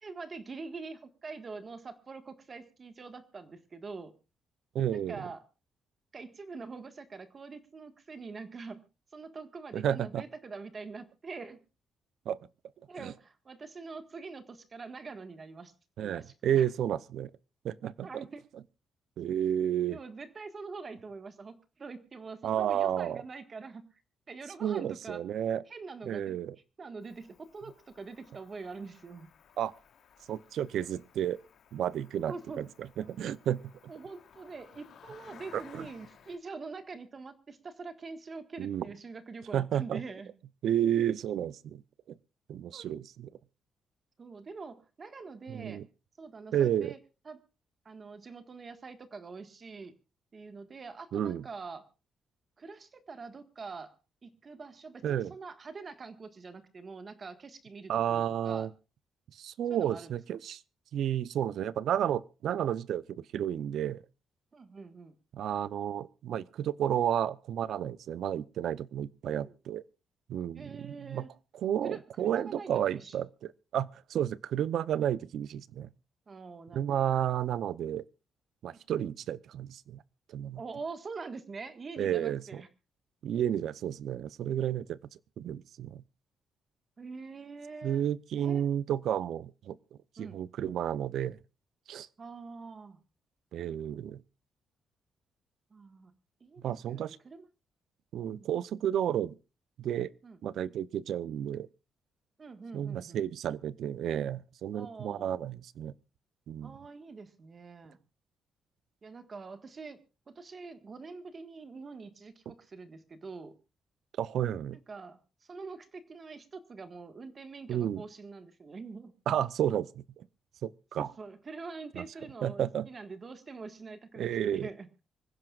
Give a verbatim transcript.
でまでギリギリ北海道の札幌国際スキー場だったんですけど、うん。なんか、なんか一部の保護者から公立のくせになんか、そんな遠くまで行くのは贅沢だみたいになって、でも私の次の年から長野になりました、合え宿。え、ええそうなんですね。はい。でええも絶対その方がいいと思いました。北海道行っても、そんな分予算がああ、ないから、なんか夜ごそうですよ飯とかね。変なのがで、ええ変なの出てきて、ホットドッグとか出てきた覚えがあるんですよ。あ、そっちを削ってまで行くなっていうそうそう。感じですかね。もう本当ね、一歩も出ずに、スキー場の中に泊まってひたすら研修を受けるっていううん。修学旅行だったんで、ええそうなんですね。面白いですね。そう、でも、長野で、そうだな、それええで、た、あの、地元の野菜とかが美味しいっていうので、あとなんうん。か、暮らしてたらどっか行く場所、別にそんええな派手な観光地じゃなくても、なんか景色見るところとああ、か、そういうのそうですね。景はあるんですか？色、そうなんですね。やっぱ長野、長野自体は結構広いんで、うんうんうん。あの、まあ、行くところは困らないですね。まだ行ってないところもいっぱいあって。うん。まあ、えこくる、こ公園と車がないかはいっと厳しい。ぱいあって。あ、そうですね。車がないと厳しいですね。おー、なるほど。車なので、まあ、一人一台って感じですね。車だと。おお、そうなんですね。家にじゃなええそくて。う。家にじゃ、そうですね。それぐらいないとやっぱちょっと不便ですね。へえ。通え、勤とかもほ基本うん。車なので、あええあ、ああ、いいまあ、ですね。そのかし、車。うん、高速道路で、うん。まあ、大体行けちゃうんで、うんうんそういうのが整うんうん。備されてて、ええそんなに困らあないですね。うあ、あん。あ、いいですね。いや、なんか私、今年ごねんぶりに日本に一時帰国するんですけど、あ、はいはい。なんか、その目的の一つがもう運転免許の更うん。新なんですね。あ、そうなんですね。そっか。そうそう。車運転する確かに。の好きなんでどうしても失いたくなくて。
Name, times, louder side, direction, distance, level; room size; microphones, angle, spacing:
voice 1, 0.0-4.2 4.9-5.4 6.1-8.8 9.1-11.6 12.9-15.7 16.0-16.7 18.0-18.4 19.9-24.0 24.3-25.2 25.7-26.4 26.8-29.3 32.3-32.6 33.9-40.3 42.7-42.9 44.2-45.8 46.2-47.0 47.2-47.4 47.8-49.9 50.3-51.9 52.6-53.9 54.2-58.7 59.7-60.2 64.5-65.1 69.3-69.5 70.5-71.3 71.8-73.1 76.3-77.0 80.6-82.7 87.0-88.0 88.4-88.7 90.2-90.4 92.2-93.0 95.7-96.1 96.4-97.5 98.2-98.5 100.2-100.4 102.4-103.3 104.7-105.4 106.6-108.0 109.0-110.0 110.3-113.5 114.7-115.2 115.5-119.1 121.0-124.9, right 4 dB, 30° right, 1.6 m, -45 dB
voice 2, 4.7-5.2 9.7-10.2 12.3-12.4 13.0-13.1 16.0-17.3 17.6-18.1 19.2-20.0 22.4-23.2 24.6-25.6 26.1-26.6 29.6-29.7 30.3-31.4 31.7-32.7 33.0-33.6 35.5-35.8 38.6-38.9 39.5-40.0 40.6-41.8 42.5-43.3 45.5-45.8 46.5-46.9 51.1-51.5 55.0-55.3 57.9-58.7 59.4-60.6 60.9-64.0 65.3-69.8 70.3-71.2 71.6-73.3 73.7-75.9 76.7-78.1 78.6-80.0 80.3-80.6 82.0-82.6 83.2-85.0 85.4-86.0 87.8-89.8 90.2-91.4 91.9-92.1 93.5-94.2 96.6-97.1 98.1-99.4 99.8-100.1 100.4-101.7 102.7-105.9 106.5-106.8 112.5-112.6 114.2-114.8 117.7-118.0 119.3-120.3 120.6-121.1 121.9-122.0 122.4-122.9 124.2-124.7, right 10 dB, 65° right, 0.7 m, -31 dB
Cricket, 27.0-36.4, left 7 dB, 55° left, 3.0 m, -58 dB
25.5 x 15.5 x 2.4 m
cardioid pair, 170°, 0 cm